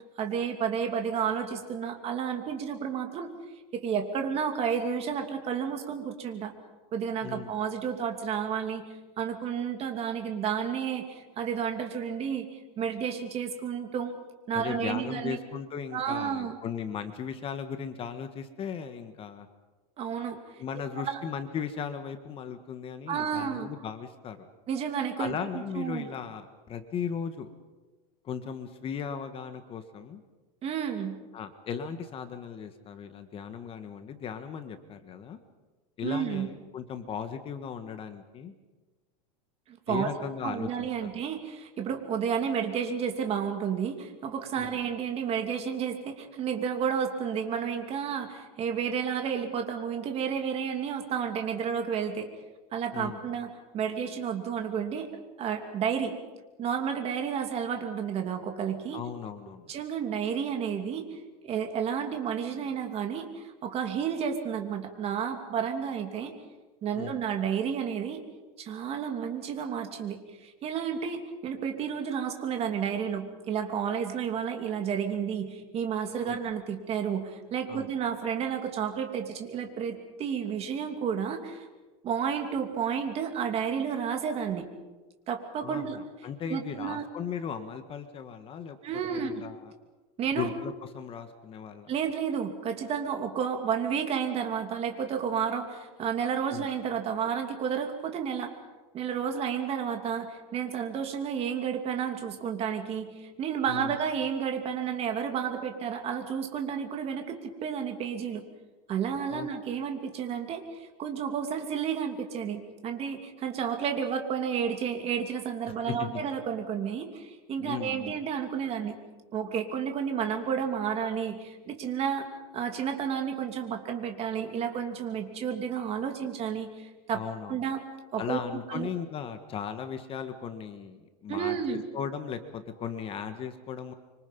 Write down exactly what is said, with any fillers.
అదే పదే పదేగా ఆలోచిస్తున్నా అలా అనిపించినప్పుడు మాత్రం ఇక ఎక్కడున్నా ఒక ఐదు నిమిషాలు అట్లా కళ్ళు మూసుకొని కూర్చుంటా. కొద్దిగా నాకు ఆ హ్మ్. పాజిటివ్ థాట్స్ రావాలి అనుకుంటా దానికి దాన్నే అదేదో అంటారు చూడండి మెడిటేషన్ చేసుకుంటూ అదే నాలో నేనే ధ్యానం దాన్ని జేసుకుంటూ ఆ! ఇంకా కొన్ని మంచి విషయాల గురించి ఆలోచిస్తే ఇంకా అవును. మన ఇంకా దృష్టి మంచి విషయాల వైపు మళ్లుతుంది అని ఆ! చాలామంది భావిస్తారు. నిజంగానే కొంచెం అలానే కొంచెం మీరు ఇలా ప్రతిరోజు కొంచెం స్వీయ అవగాహన కోసం హ్మ్. ఆ! ఎలాంటి సాధనలు జేస్తారు? ఇలా ధ్యానం గానివ్వండి, ధ్యానం అని జెప్పారు గదా! ఇలానే హ్మ్. కొంచెం పాజిటివ్‌గా ఉండడానికి ఏ రకంగా పాజిటివ్‌గా ఉండాలి ఆలోచిస్తారు? అంటే, ఇప్పుడు ఉదయాన్నే మెడిటేషన్ చేస్తే బావుంటుంది. హ్మ్. ఒక్కొక్కసారి ఏంటి అంటే, మెడిటేషన్ చేస్తే నిద్ర గూడా వస్తుంది. మనం ఇంకా ఏ వేరేలాగా ఎళ్ళిపోతాము. ఇంకా వేరే వేరే అన్నీ వస్తా ఉంటాయి నిద్రలోకి వెళ్తే. అలా హ్మ్. కాకుండా మెడిటేషన్ వద్దు అనుకుంటే ఆహ్, డైరీ నార్మల్‌గా డైరీ రాసే అలవాటు ఉంటుంది కదా! ఒక్కొక్కళ్ళకి. అవునవునవును. నిజంగా డైరీ అనేది ఎ ఎలాంటి మనిషినైనా కానీ ఒక హీల్ చేస్తుందనమాట. నా పరంగా అయితే నన్ను హ్మ్. నా డైరీ అనేది చాలా మంచిగా మార్చింది. ఎలా అంటే నేను ప్రతిరోజు రాసుకునేదాన్ని డైరీలో. ఇలా కాలేజ్‌లో ఇవాళ ఇలా జరిగింది. ఈ మాస్టర్ హ్మ్. గారు నన్ను తిట్టారు. ఆ! లేకపోతే నా ఫ్రెండ్ నాకు చాక్లేట్ తెచ్చిచ్చింది. ఇలా ప్రతి విషయం కూడా పాయింట్ టు పాయింట్ ఆ డైరీలో రాసేదాన్ని. తప్పకుండా ఆహా! అంటే ఇవి ఏదన్నా రాసుకొని మీరు అమలు పరిచేవాళ్ళా? లేకపోతే హ్మ్. ఇలా నేను గుర్తుల కోసం రాసుకునేవాళ్ళా? లేదు. లేదు. ఖచ్చితంగా ఒక 1 వీక్ అయిన తర్వాత, లేకపోతే ఒక వారం ఆహ్, నెల రోజులు హ్మ్. అయిన తర్వాత, వారానికి కుదరకపోతే నెల. నెల రోజులు అయిన తర్వాత, నేను సంతోషంగా ఏం గడిపానా అని చూసుకుంటానికి, నేను హ్మ్. బాధగా ఏం గడిపానా, నన్ను ఎవరు బాధ పెట్టారా, అలా చూసుకుంటానికి కూడా వెనక్కి తిప్పేదాన్ని పేజీలు. అలా అలా ఓహ్! నాకేమనిపించేదంటే, కొంచెం ఒక్కొక్కసారి సిల్లీగా అనిపించేది. అంటే చాక్లేట్ ఇవ్వకపోయినా ఏడిచే ఏడిచిన సందర్భాలు అలా ఉంటాయి కదా కొన్ని కొన్ని. ఇంకా హ్మ్. అవేంటి హ్మ్. అంటే అనుకునేదాన్ని. ఓకే. కొన్ని కొన్ని మనం కూడా మారాలి. అంటే చిన్న ఆహ్, చిన్నతనాన్ని కొంచెం పక్కన పెట్టాలి. ఇలా కొంచెం మెచ్యూరిటీగా ఆలోచించాలి. అవునవును. తప్పకుండా అలా ఒకళ్ళకొకళ్ళు అనుకోని ఇంకా చాలా విషయాలు కొన్ని హ్మ్. మార్చేసుకోవడం, లేకపోతే కొన్ని యాడ్ జేసుకోవడం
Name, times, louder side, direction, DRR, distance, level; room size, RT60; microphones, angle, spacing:
voice 1, 0.2-3.3 3.7-6.5 6.9-8.8 9.2-14.1 14.5-15.4 15.9-16.6 20.0-20.4 21.1-21.2 23.1-23.7 24.7-26.1 30.6-31.2 36.0-36.5 39.7-40.1 40.4-52.3 52.7-53.5 53.7-56.2 56.6-59.0 59.7-66.3 66.8-68.2 68.6-81.7 82.0-84.7 85.3-86.0 86.5-87.0 88.8-89.3 90.2-90.5 91.9-98.5 98.9-108.5 108.9-119.0 119.3-122.3 122.5-127.2 127.5-127.8 128.1-128.4 128.7-128.9 131.3-131.8, right 7 dB, 30° right, 5 dB, 2.9 m, -31 dB
voice 2, 14.5-19.5 20.6-24.5 25.2-27.5 28.2-30.2 31.3-35.4 36.0-38.5 39.9-40.7 41.0-41.2 44.6-44.8 52.9-53.2 58.9-59.7 66.9-67.2 76.2-76.4 77.7-77.9 85.6-88.8 89.1-89.7 90.3-91.9 96.5-96.7 103.7-103.9 109.3-109.5 115.7-116.2 117.6-118.1 127.1-127.6 128.2-131.6 131.9-133.9, left 7 dB, 30° left, 9 dB, 1.6 m, -37 dB
25.5 x 25.5 x 5.5 m, 1.2 s
supercardioid pair, 145°, 20 cm